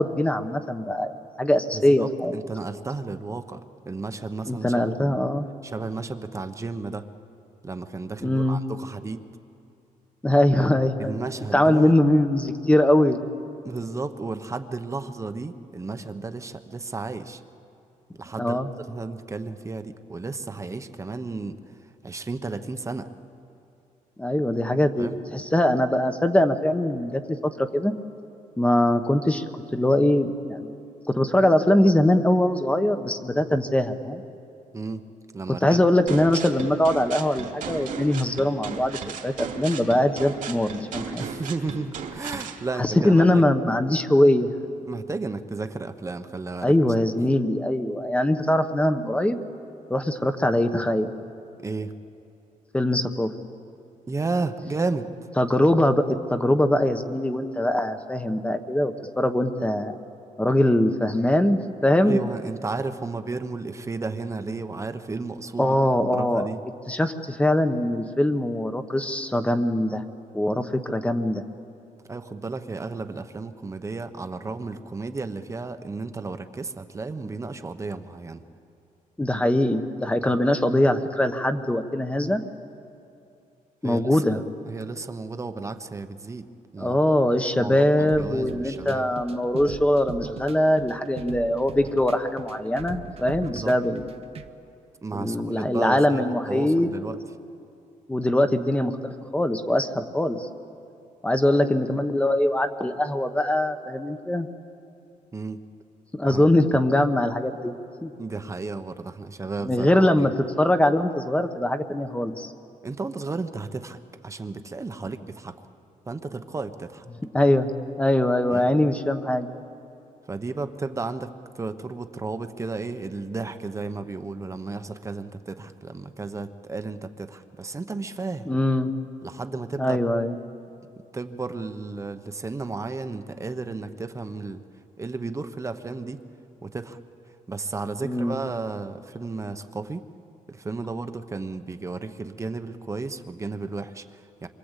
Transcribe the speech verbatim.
بينا عامة بقى حاجة أساسية في بالظبط، انت حياتي. نقلتها للواقع. المشهد مثلا أنت شبه نقلتها اه شبه المشهد بتاع الجيم ده، لما كان داخل بيقول امم عندكم حديد. أيوه أيوه المشهد اتعمل ده منه ميمز كتير قوي. بالظبط، ولحد اللحظة دي المشهد ده لسه لسه عايش، لحد اللحظة اللي اه احنا بنتكلم فيها دي، ولسه هيعيش كمان عشرين تلاتين سنة. أيوه دي حاجة دي فاهم؟ تحسها. أنا بقى أصدق أنا فعلا جات لي فترة كده ما كنتش كنت اللي هو إيه يعني، كنت بتفرج على الأفلام دي زمان أوي وأنا صغير بس بدأت أنساها فاهم. امم لما كنت عايز رجعت. اقول لك ان انا مثلا لما اجي اقعد على القهوه ولا حاجه واتنين يهزروا مع بعض في شويه افلام ببقى قاعد زي الحمار مش فاهم حاجه. لا انت حسيت كده ان انا ما, محتاج ما عنديش هويه. محتاج انك تذاكر افلام، خلي بالك ايوه يا عشان ايه. زميلي ايوه، يعني انت تعرف ان انا من قريب رحت اتفرجت على ايه تخيل؟ ايه؟ فيلم ثقافي. ياه جامد. تجربه بقى، التجربه بقى يا زميلي وانت بقى فاهم بقى كده وبتتفرج وانت راجل فهمان فاهم. ايوه، انت عارف هما بيرموا الافيه ده هنا ليه، وعارف ايه المقصود اه بالحركة دي. اه اكتشفت فعلا ان الفيلم وراه قصه جامده وراه فكره جامده. ايوه خد بالك، هي اغلب الافلام الكوميدية على الرغم من الكوميديا اللي فيها، ان انت لو ركزت هتلاقيهم بيناقشوا قضية معينة. ده حقيقي ده حقيقي كانوا بيناقشوا قضية على فكرة لحد وقتنا هذا هي موجودة. لسه هي لسه موجودة، وبالعكس هي بتزيد. مو- اه موضوع الشباب الجواز وان انت والشباب. ما وروش شغل ولا مشغلة لحاجة اللي هو بيجري ورا حاجة معينة فاهم بالظبط، بسبب ال- مع سهولة الع- بقى العالم وسائل التواصل المحيط. دلوقتي. ودلوقتي الدنيا مختلفة خالص واسهل خالص. وعايز اقول لك ان كمان اللي هو ايه وقعدت القهوة بقى فاهم انت. امم اظن انت مجمع الحاجات دي. دي حقيقة برضه، احنا شباب غير زي لما بعضين. تتفرج عليه وانت صغير تبقى حاجة تانية خالص. انت وانت صغير انت هتضحك عشان بتلاقي اللي حواليك بيضحكوا، فانت تلقائي بتضحك. ايوه ايوه ايوه فاهم؟ يعني مش فاهم حاجة. فدي بقى بتبدأ عندك ت- تربط روابط كده، ايه الضحك زي ما بيقولوا، لما يحصل كذا انت بتضحك، لما كذا اتقال انت بتضحك، بس انت مش فاهم امم لحد ما تبدأ ايوه ايوه تكبر ل- لسن معين، انت قادر انك تفهم ال- ايه اللي بيدور في الافلام دي وتضحك. بس على ذكر امم بقى فيلم ثقافي، الفيلم ده برضه كان بيوريك الجانب الكويس والجانب الوحش. يعني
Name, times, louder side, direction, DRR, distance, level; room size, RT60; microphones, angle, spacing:
voice 1, 0.0-2.3 4.5-5.5 8.2-8.6 10.2-11.1 11.5-13.2 18.4-18.7 24.2-27.9 28.6-30.7 31.1-34.2 35.6-41.2 42.8-44.5 46.6-49.4 49.9-51.1 52.7-53.3 55.4-60.0 60.4-62.2 65.6-66.5 66.9-70.0 70.3-71.4 79.2-82.4 83.8-84.4 86.8-94.1 95.1-96.9 98.1-100.5 101.2-104.5 106.1-107.7 108.0-108.1 109.6-112.5 117.3-117.7 118.0-119.5 128.5-128.9 129.8-130.3 138.0-138.4, left 1 dB, 10° left, 8 dB, 1.1 m, -22 dB
voice 2, 1.7-5.2 5.6-7.1 7.6-9.2 11.0-11.9 13.6-17.4 18.2-21.6 22.0-23.1 25.0-25.2 34.7-35.0 35.3-35.8 41.2-43.4 44.9-46.7 51.6-51.9 54.1-55.3 62.0-65.8 66.1-66.6 72.1-78.4 80.3-80.4 83.8-86.4 86.7-87.0 87.6-89.1 93.5-93.7 95.0-97.2 105.3-105.6 106.2-106.4 108.2-110.3 112.8-115.7 116.1-117.1 118.5-118.7 120.3-128.5 129.2-130.0 130.8-130.9 131.1-134.6 135.0-136.2 136.6-137.0 137.5-140.0 140.5-144.5, right 3 dB, 20° right, 9 dB, 1.1 m, -33 dB
sound 1, 36.1-42.6, right 6 dB, 65° right, 2.6 m, -36 dB
sound 2, 88.1-94.5, right 6 dB, 45° right, 1.0 m, -40 dB
27.0 x 23.5 x 8.3 m, 2.7 s
cardioid pair, 145°, 14 cm